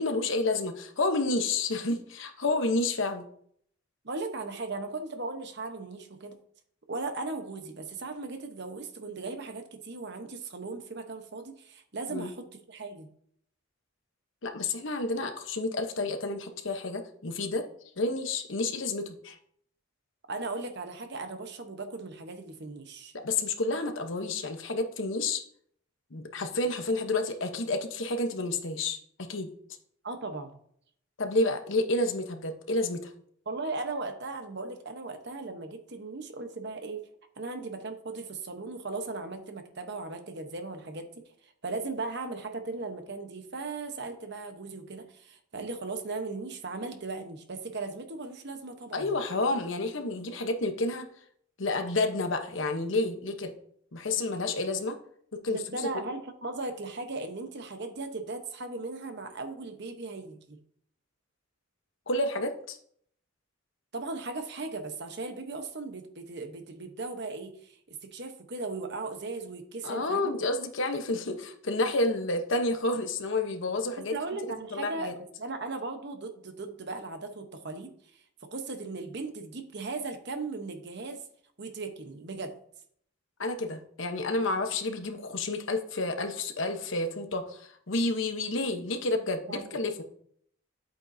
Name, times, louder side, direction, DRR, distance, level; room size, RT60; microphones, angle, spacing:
voice 1, 0.0-3.3 12.1-12.3 14.4-17.6 18.0-19.4 23.2-25.4 26.1-29.5 31.2-33.1 48.9-51.1 51.6-53.5 53.9-55.0 55.3-55.9 62.1-62.8 69.8-74.1 74.7-75.1 83.4-90.0, left 2 dB, 65° left, 6 dB, 1.0 m, -30 dB
voice 2, 4.0-6.4 6.9-13.1 20.3-23.1 30.0-30.5 33.5-37.0 37.4-41.1 41.4-49.2 55.5-60.6 63.9-70.3 74.1-78.2 78.5-81.2 81.6-82.5 89.4-89.8, right 3 dB, 55° right, 6 dB, 1.0 m, -37 dB
10.0 x 8.2 x 2.7 m, 0.64 s
head